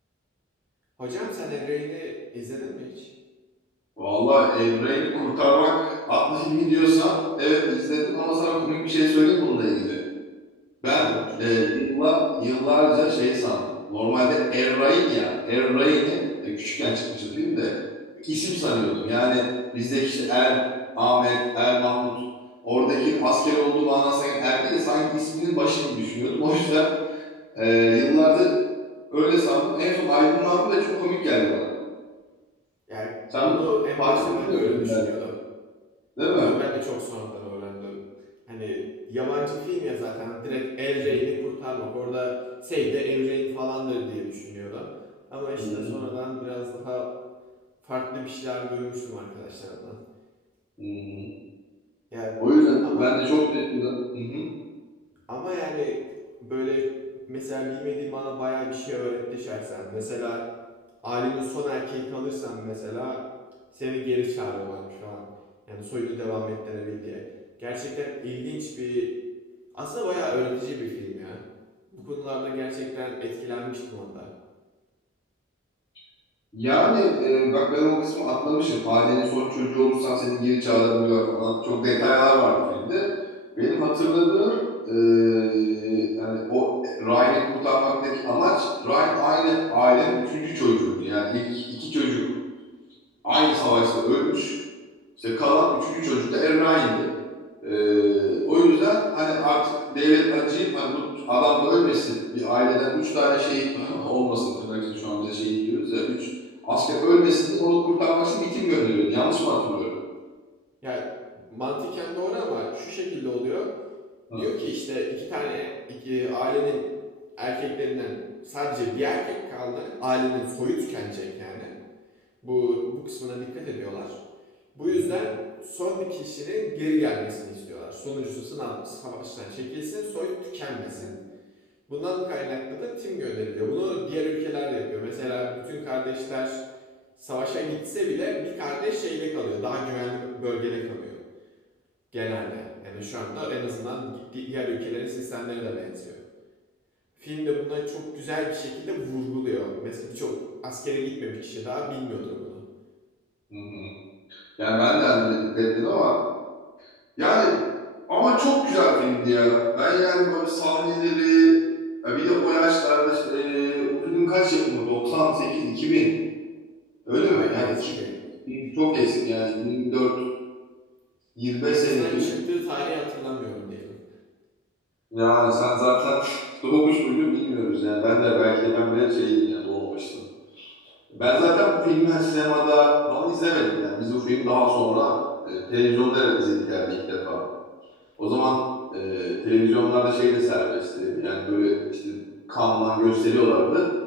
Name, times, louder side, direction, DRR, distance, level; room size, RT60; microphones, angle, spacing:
voice 1, 1.0-3.1 11.0-11.3 32.9-33.2 33.4-35.3 36.3-38.0 38.5-42.4 42.6-44.9 45.3-47.1 47.9-50.0 52.1-52.4 52.8-53.1 55.3-56.0 56.4-56.9 57.3-60.4 61.0-63.2 63.8-65.2 65.7-67.2 67.6-69.1 69.7-71.4 71.9-74.3 110.8-111.1 111.5-113.7 114.3-116.9 117.4-121.7 122.4-124.2 124.7-125.4 125.7-131.1 131.9-136.6 137.2-141.2 142.1-146.2 147.2-150.4 150.6-152.6 167.3-168.2 168.9-169.0 171.7-174.0, left 1 dB, 10° right, -4 dB, 0.6 m, -30 dB
voice 2, 4.0-10.0 10.8-17.7 18.2-19.4 19.7-20.6 20.9-22.2 22.6-27.2 27.5-28.5 29.1-31.8 33.3-33.5 34.0-35.0 36.2-36.5 45.6-45.9 50.8-51.3 52.4-54.5 76.5-83.1 83.5-84.6 84.8-92.2 93.2-94.6 95.2-97.1 97.6-106.3 106.6-109.9 114.3-114.4 131.0-131.1 153.5-153.9 154.3-156.1 157.2-157.6 158.1-161.5 162.0-166.1 167.1-168.0 168.5-170.2 171.4-172.3 175.1-180.2 180.6-180.7 181.1-185.1 185.4-187.4 188.2-188.6 188.9-191.7 192.0-192.2 192.5-193.8, equal, 25° left, -13 dB, 1.0 m, -22 dB
3.7 x 2.4 x 3.1 m, 1.3 s
head